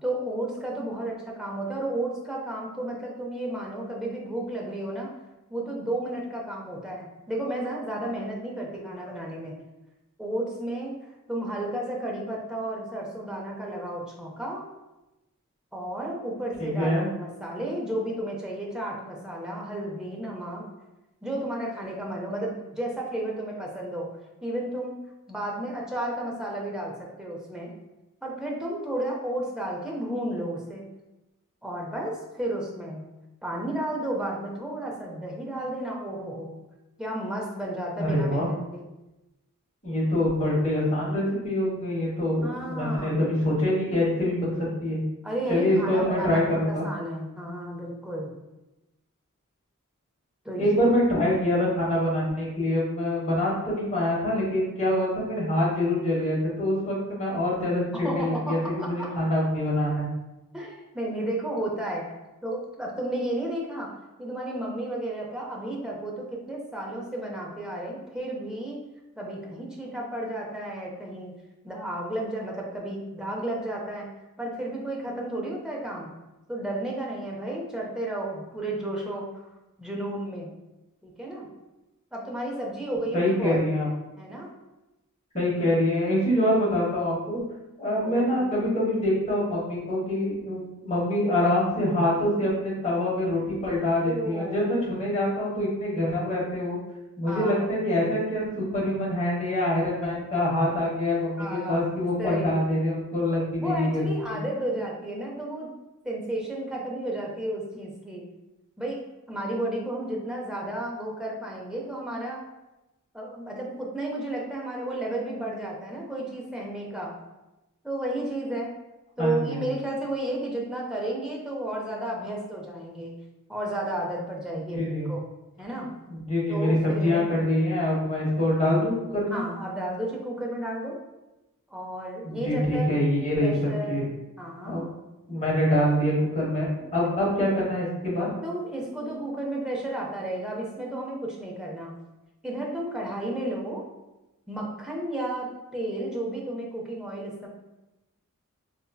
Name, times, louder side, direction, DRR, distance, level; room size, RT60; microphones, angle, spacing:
voice 1, 0.0-5.1 5.5-9.6 10.2-10.9 11.3-14.6 15.7-20.6 21.2-24.1 24.4-25.0 25.3-27.7 28.2-30.9 31.6-33.1 33.4-36.6 37.0-38.9 42.4-43.1 45.2-48.3 50.4-50.7 57.9-59.1 60.5-62.0 62.4-63.9 64.2-68.8 69.2-71.3 71.6-74.1 74.4-76.1 76.5-79.3 79.8-80.5 81.0-81.5 82.1-83.8 84.2-84.5 88.0-88.4 94.0-94.7 97.3-98.0 101.4-102.8 103.6-105.7 106.0-108.2 108.8-112.4 113.1-117.1 117.8-118.7 119.2-123.1 123.5-125.3 125.6-125.9 126.5-127.2 129.3-131.0 131.7-132.9 133.4-134.1 134.4-134.8 138.2-142.0 142.4-143.8 144.5-147.5, right 1 dB, 5° right, -3 dB, 0.6 m, -32 dB
voice 2, 16.6-17.1 38.0-38.5 39.8-44.5 44.8-45.0 45.5-46.9 50.6-60.1 83.1-83.9 85.3-87.4 87.8-96.8 97.2-104.4 119.2-119.6 124.7-125.1 126.1-129.4 132.2-134.0 134.7-134.8 135.3-138.3, left 1 dB, 35° left, -6 dB, 1.3 m, -25 dB
4.1 x 2.6 x 2.3 m, 0.99 s
head